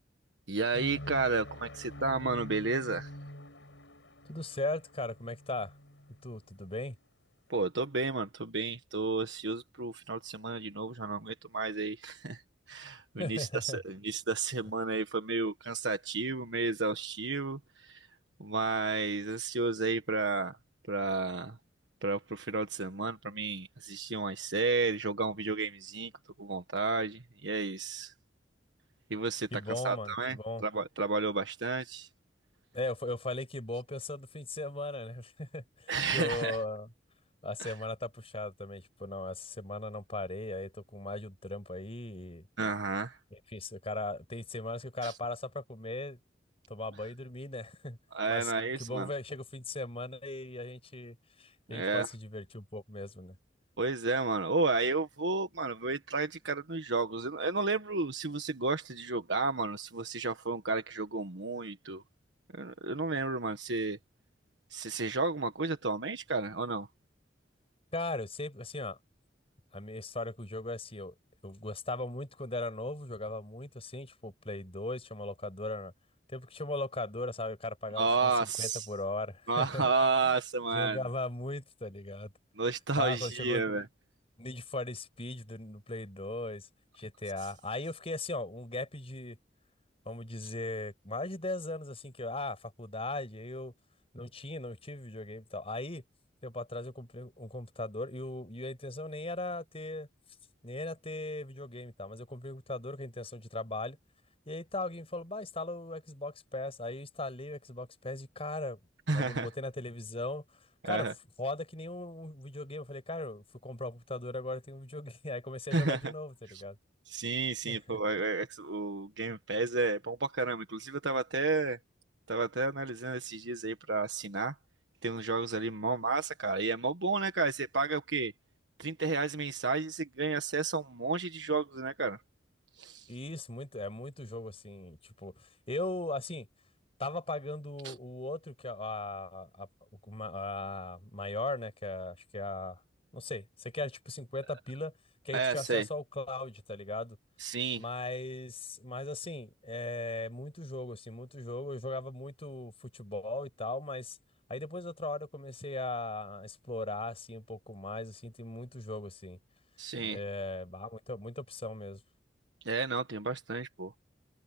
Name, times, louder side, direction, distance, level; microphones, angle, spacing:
voice 1, 0.5-3.1 7.5-18.1 18.4-20.6 20.9-21.6 22.0-26.1 26.4-28.1 29.1-32.1 35.9-36.6 37.6-37.7 42.6-43.2 45.0-45.2 48.1-49.1 51.7-52.1 53.8-62.0 62.5-64.0 64.7-66.9 78.0-78.9 79.5-81.0 82.6-83.9 109.1-109.5 110.8-111.1 115.7-116.1 116.5-116.6 117.1-121.8 122.3-124.5 125.0-128.3 128.8-132.2 132.8-133.1 137.8-137.9 145.3-145.9 147.4-147.8 159.8-160.2 162.6-164.0, right 3 dB, 80° right, 1.4 m, -32 dB
sound 1, 0.7-7.0, left 1 dB, 80° left, 6.8 m, -46 dB
voice 2, 4.3-5.7 6.2-7.0 13.2-13.8 29.5-30.6 32.7-36.9 37.4-42.5 43.3-46.2 46.7-48.0 48.3-53.4 67.9-69.0 69.7-71.1 71.4-75.9 76.3-79.9 80.7-82.3 83.0-83.6 84.4-86.7 87.0-89.4 90.1-93.7 94.1-96.0 96.4-100.1 100.6-104.0 104.5-108.8 109.1-110.4 110.8-111.1 111.4-116.8 117.7-118.0 133.1-136.5 137.0-139.7 140.0-142.8 143.1-144.9 145.2-147.2 147.8-154.2 154.5-159.4 160.0-162.0, left 2 dB, 35° left, 7.2 m, -38 dB
head